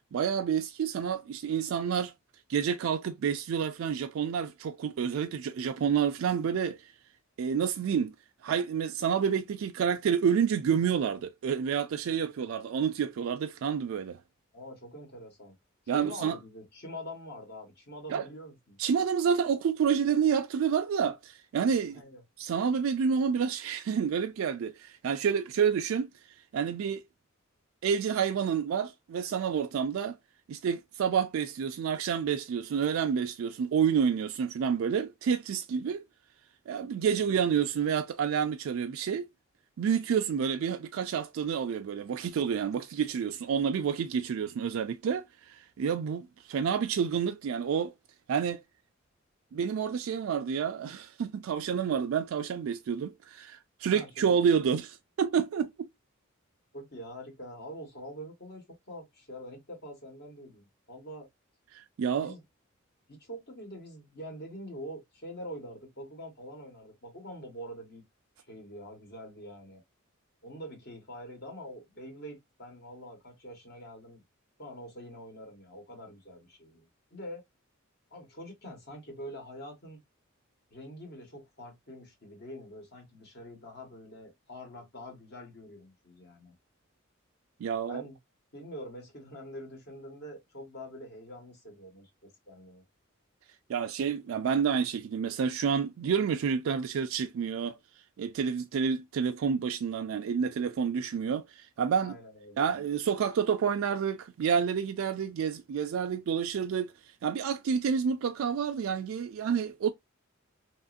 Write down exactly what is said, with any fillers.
Bayağı bir eski. Sana işte insanlar gece kalkıp besliyorlar falan. Japonlar çok kul- özellikle Ja- Japonlar falan böyle, e, nasıl diyeyim? Hay, mes- sanal bebekteki karakteri ölünce gömüyorlardı. Ö- veyahut da şey yapıyorlardı. Anıt yapıyorlardı falandı böyle. Aa, çok enteresan. Şey Yani bu sana, vardı bir de. Çim adam vardı abi. Çim adamı ya biliyor musun? Çim Adam'ı zaten okul projelerini yaptırıyorlardı da yani Aynen. sanal bebeği duymama biraz şey, garip geldi. Yani şöyle şöyle düşün. Yani bir evcil hayvanın var ve sanal ortamda işte sabah besliyorsun, akşam besliyorsun, öğlen besliyorsun, oyun oynuyorsun falan böyle. Tetris gibi. Ya bir gece uyanıyorsun veyahut da alarmı çağırıyor bir şey. Büyütüyorsun böyle bir, birkaç haftanı alıyor böyle. Vakit oluyor yani. Vakit geçiriyorsun. Onunla bir vakit geçiriyorsun özellikle. Ya bu fena bir çılgınlıktı yani. O yani benim orada şeyim vardı ya. Tavşanım vardı. Ben tavşan besliyordum. Ha, Sürekli çok iyi. çoğalıyordu. Çok iyi, harika. Abi o sanal bebek olayı çok tuhafmış ya. Ben ilk defa senden duydum. Valla Ya biz hiç yoktu bizde. Biz yani dediğin gibi o şeyler oynardık. Bakugan falan oynardık. Bakugan da bu arada bir şeydi ya. Güzeldi yani. Onun da bir keyfi ayrıydı ama o Beyblade, ben valla kaç yaşına geldim. Şu an olsa yine oynarım ya. O kadar güzel bir şeydi. Bir de abi çocukken sanki böyle hayatın rengi bile çok farklıymış gibi değil mi? Böyle sanki dışarıyı daha böyle parlak, daha güzel görüyormuşuz yani. ya Ben bilmiyorum, eski dönemleri düşündüğümde çok daha böyle heyecanlı hissediyorum açıkçası kendimi. Ya şey, ya ben de aynı şekilde mesela şu an diyorum ya, çocuklar dışarı çıkmıyor. E, tele- tele- telefon başından, yani eline telefon düşmüyor. Ya ben, Aynen öyle. ya e, sokakta top oynardık, bir yerlere giderdik, gez, gezerdik, dolaşırdık. Ya bir aktivitemiz mutlaka vardı. Yani ge- yani o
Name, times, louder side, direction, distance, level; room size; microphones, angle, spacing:
voice 1, 0.1-2.1 2.5-6.8 7.4-8.1 8.4-14.2 15.9-16.4 18.1-18.3 18.8-22.0 22.4-26.1 26.5-27.0 27.8-30.2 30.5-36.0 36.7-39.3 39.8-47.9 48.3-48.6 49.5-55.7 61.7-62.3 87.6-88.0 93.7-97.8 98.2-102.2 102.6-106.9 107.2-109.9, right 7 dB, 75° right, 0.3 m, -29 dB
voice 2, 14.5-15.5 15.9-18.8 21.9-22.2 53.9-54.4 56.7-61.3 62.2-62.4 63.1-68.1 68.4-69.8 70.4-74.2 74.6-77.4 78.1-80.0 80.7-86.6 87.9-88.2 88.5-92.1 92.5-92.8 102.0-102.7, equal, 55° left, 1.2 m, -45 dB
3.0 x 2.5 x 2.4 m
head